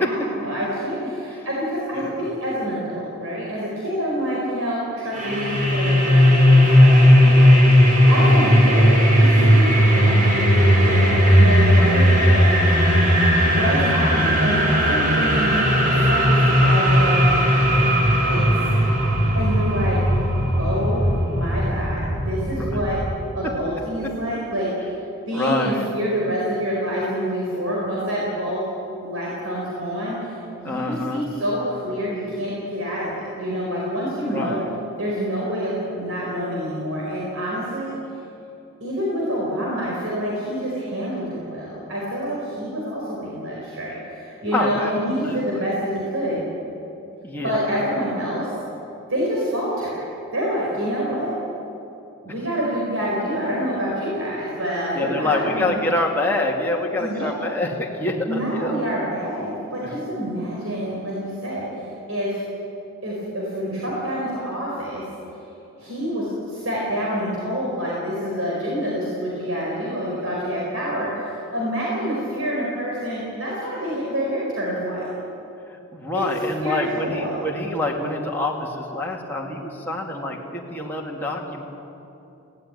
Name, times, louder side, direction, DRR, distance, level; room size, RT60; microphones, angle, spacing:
voice 1, 0.0-12.5 13.5-15.6 15.8-17.3 18.1-18.4 19.3-20.0 20.6-23.0 23.3-24.7 25.3-28.6 29.0-34.6 35.0-37.9 38.8-46.4 47.4-48.5 49.1-51.3 52.2-55.7 57.0-57.3 58.3-61.6 62.1-62.4 63.0-65.0 65.8-75.1 76.1-76.2 76.6-77.4, equal, 70° right, -4 dB, 4.6 m, -27 dB
sound 1, 5.1-23.1, equal, 40° right, 3.8 m, -16 dB
voice 2, 25.3-25.9 30.6-31.3 34.3-34.6 44.5-44.9 45.2-45.4 47.2-47.6 54.9-58.8 75.7-81.6, left 2 dB, 10° left, -2 dB, 2.4 m, -26 dB
17.5 x 17.0 x 9.6 m, 2.9 s
head